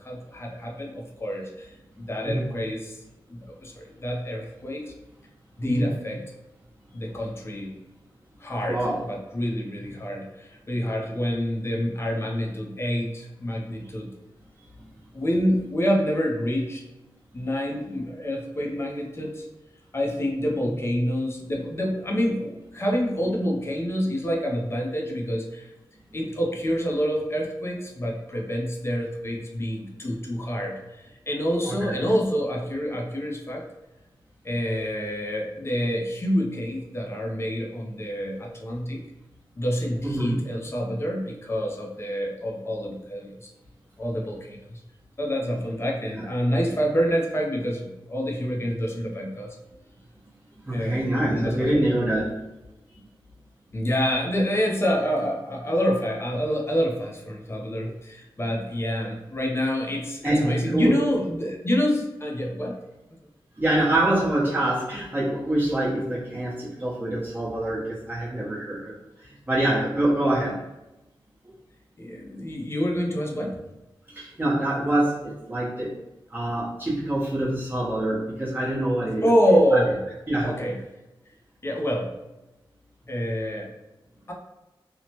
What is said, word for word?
had, had happened, of course, that earthquakes, no, sorry, that earthquakes did affect the country hard, wow, but really, really hard, really hard. When they are magnitude eight, magnitude, we we have never reached nine earthquake magnitudes. I think the volcanoes, the, the I mean, having all the volcanoes is like an advantage because it occurs a lot of earthquakes, but prevents the earthquakes being too too hard. And also, and okay, also a, cur- a curious fact, uh, the hurricanes that are made on the Atlantic doesn't hit El Salvador because of the of all the volcanoes, all the volcanoes. So that's a fun fact and a nice fact, very nice fact because all the hurricanes doesn't affect us. Okay, nice. I didn't know that. Yeah, th- it's a, a, a a lot of fa- a, a a lot of facts for El Salvador, but yeah, right now it's it's And amazing. You who? know, th- you know, s- uh, yeah, what? Yeah, no, I was going to ask, like, which like is the kind of typical food of Salvador because I have never heard of it. But yeah, go go ahead. You you were going to ask what? No, that was it's like the uh, typical food of El Salvador because I don't know what it is. But Oh, yeah, okay. Yeah, well, uh,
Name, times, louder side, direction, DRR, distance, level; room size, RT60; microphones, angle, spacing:
voice 1, 0.0-3.0 3.3-4.9 5.6-6.2 6.9-7.7 8.4-14.1 15.1-16.8 17.3-19.5 19.9-25.7 26.1-33.6 34.4-39.0 39.6-43.5 44.0-44.8 45.2-49.6 50.7-52.0 53.7-62.8 72.0-73.6 79.2-80.1 80.4-80.8 81.6-82.1 83.1-83.7, equal, 30° left, 0 dB, 0.4 m, -27 dB
voice 2, 8.7-9.0 9.8-9.9 31.6-32.0 40.0-40.4 46.2-46.3 50.7-52.3 60.2-61.0 63.6-70.6 74.1-75.9 76.3-79.3 79.7-79.8 80.3-80.6, right 1 dB, 20° right, -8 dB, 0.8 m, -25 dB
2.9 x 2.0 x 2.8 m, 1.0 s
wide cardioid pair, 130°, 9 cm